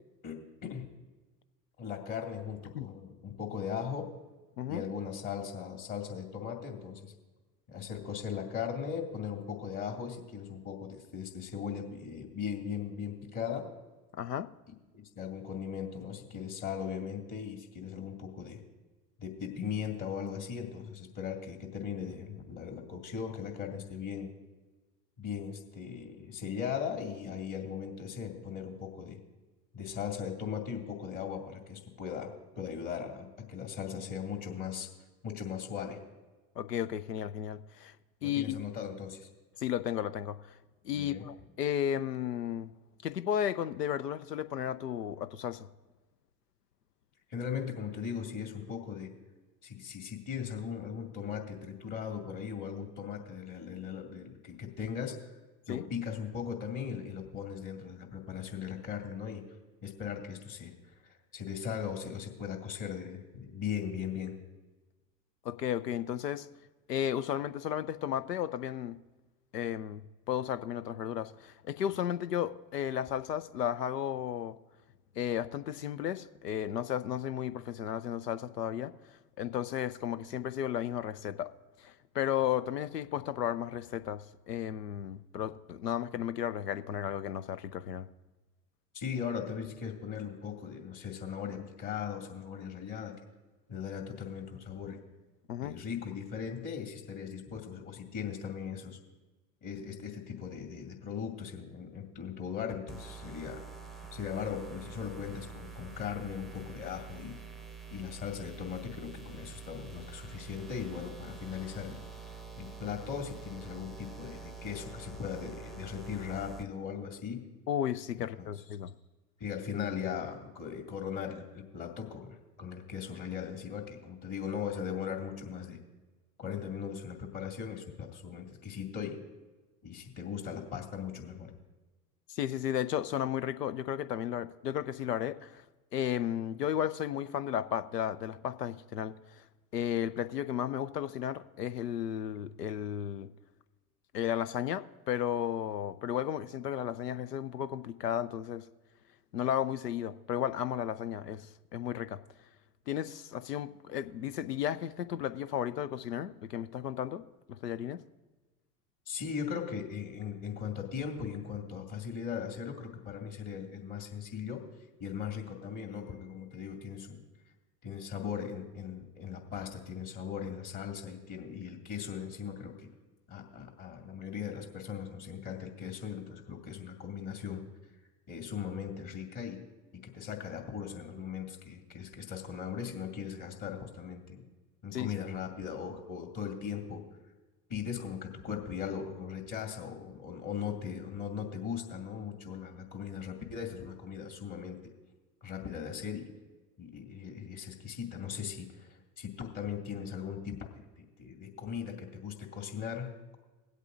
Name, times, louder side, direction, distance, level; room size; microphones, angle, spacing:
voice 1, 0.2-0.9 1.8-4.1 4.7-7.1 7.7-13.7 14.9-18.6 19.2-24.3 25.2-29.2 29.7-34.9 35.2-36.0 38.2-39.3 40.9-41.3 47.3-49.1 49.6-55.3 55.7-59.4 59.8-64.4 88.9-93.1 93.7-95.0 95.6-99.0 99.6-103.6 104.1-107.4 107.9-112.0 112.6-117.5 118.2-118.5 119.4-125.8 126.4-129.2 129.8-131.5 159.1-164.7 165.0-167.2 167.8-172.9 173.3-177.6 178.3-179.6 179.9-184.4 184.8-187.0 187.7-194.8 195.4-196.3 196.8-198.9 199.2-203.4, left 7 dB, 40° left, 2.2 m, -39 dB
voice 2, 14.1-14.5 36.6-37.9 38.2-38.6 39.6-40.6 40.8-42.7 43.0-45.7 55.7-55.8 65.4-66.5 66.9-69.0 69.5-74.6 75.2-78.9 79.4-81.5 81.8-88.1 95.5-95.8 117.7-118.9 132.3-135.6 135.9-139.4 139.7-143.3 144.1-148.7 149.3-152.2 152.9-157.2 157.5-158.0 184.9-185.2, left 10 dB, 80° left, 0.6 m, -34 dB
sound 1, 102.9-116.6, right 6 dB, ahead, 0.7 m, -47 dB
21.5 x 8.1 x 2.5 m
figure-of-eight pair, 80°, 47 cm